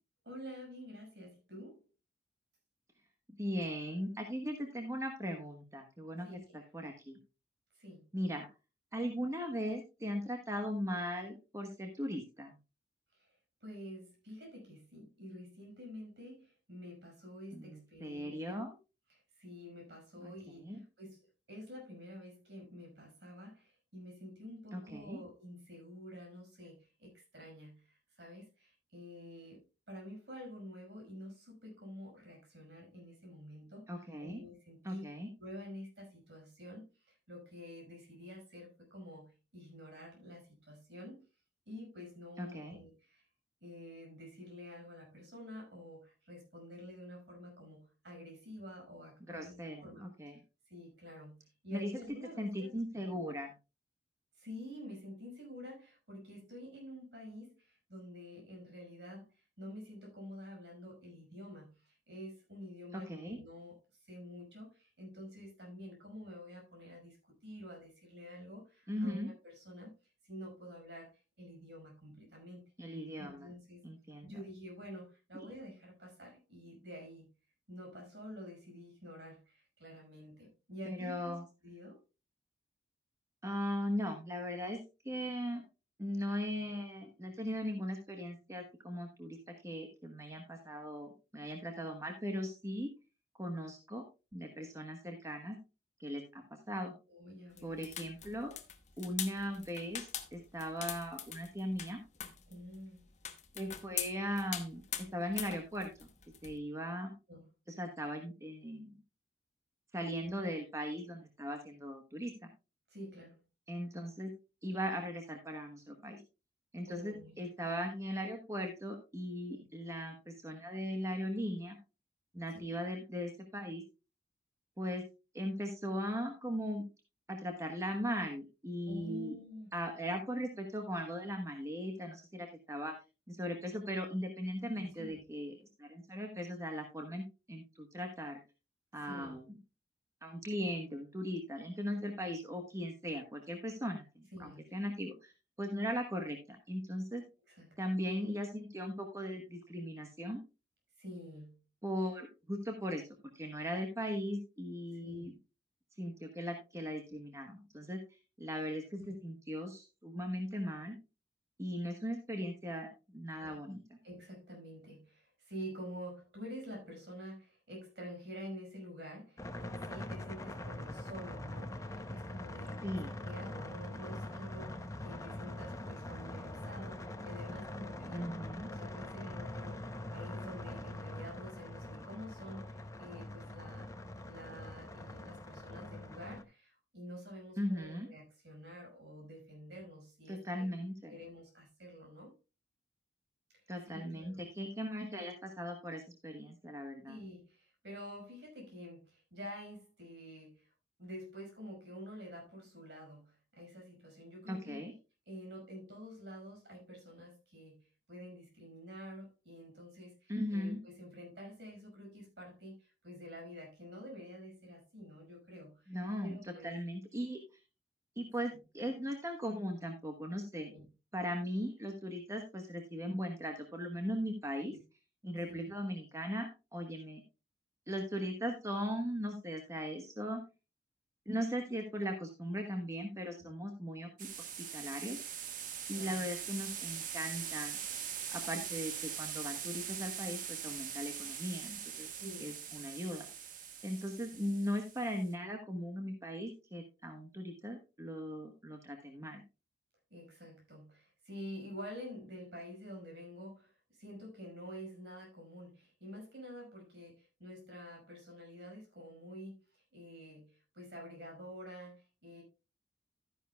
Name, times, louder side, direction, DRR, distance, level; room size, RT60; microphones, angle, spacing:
voice 1, 0.3-1.8 6.2-6.7 7.7-8.1 13.1-13.3 13.6-18.7 19.1-35.1 35.4-41.3 41.7-43.3 43.6-50.3 50.7-53.2 54.4-63.8 64.1-69.9 70.3-71.1 71.4-73.8 74.2-77.3 77.7-82.0 97.1-97.8 99.0-99.2 102.5-103.1 107.3-107.5 110.2-110.4 112.9-113.4 116.9-117.5 119.5-119.7 122.5-122.7 128.9-129.7 134.7-135.3 139.0-139.5 144.3-144.8 147.5-147.8 151.0-151.6 155.0-155.3 159.0-159.1 163.4-163.6 164.0-179.8 180.1-190.7 191.1-192.3 193.5-194.5 197.1-200.7 201.0-204.9 205.3-216.7 218.5-218.6 220.7-220.9 224.7-224.8 225.4-225.7 233.4-233.5 235.9-236.3 242.1-242.7 244.3-244.5 250.1-262.4, equal, 70° right, 1 dB, 5.6 m, -49 dB
voice 2, 3.4-6.4 6.7-7.2 8.1-8.5 8.9-12.6 17.5-18.7 20.2-20.3 20.6-20.8 24.7-25.2 33.9-34.4 34.8-35.3 42.4-42.8 49.3-50.3 51.7-51.9 52.4-53.5 62.9-63.4 68.9-69.3 72.8-73.5 73.8-74.3 80.9-81.4 83.4-84.8 85.0-85.6 86.0-92.9 93.4-94.0 94.3-95.6 96.0-96.9 97.6-98.5 99.0-102.0 103.5-104.8 105.1-106.1 106.4-107.1 107.8-109.0 109.9-112.5 113.7-114.3 114.6-116.2 116.7-121.8 122.3-123.8 124.8-125.0 125.3-126.8 127.3-129.4 129.7-132.9 133.3-135.5 135.8-138.4 138.9-139.4 140.2-145.3 145.6-147.2 147.8-150.4 151.8-153.0 153.3-155.3 156.0-158.0 158.4-161.0 161.6-162.9 163.1-163.8 172.8-173.2 178.1-178.7 187.6-188.1 190.3-191.2 193.7-197.2 204.5-204.9 210.3-210.8 215.9-217.4 218.2-220.7 221.1-224.8 225.2-227.2 227.9-230.4 231.3-235.2 235.9-237.8 238.3-242.1 242.4-243.3 243.8-249.4, equal, 15° right, 4 dB, 1.1 m, -39 dB
sound 1, 97.6-106.6, left 10 dB, 40° left, 1.0 m, -43 dB
sound 2, 169.4-186.4, left 1 dB, 20° left, 0.7 m, -43 dB
sound 3, 234.2-245.3, right 9 dB, 45° right, 1.1 m, -42 dB
13.0 x 9.9 x 2.3 m, 0.29 s
head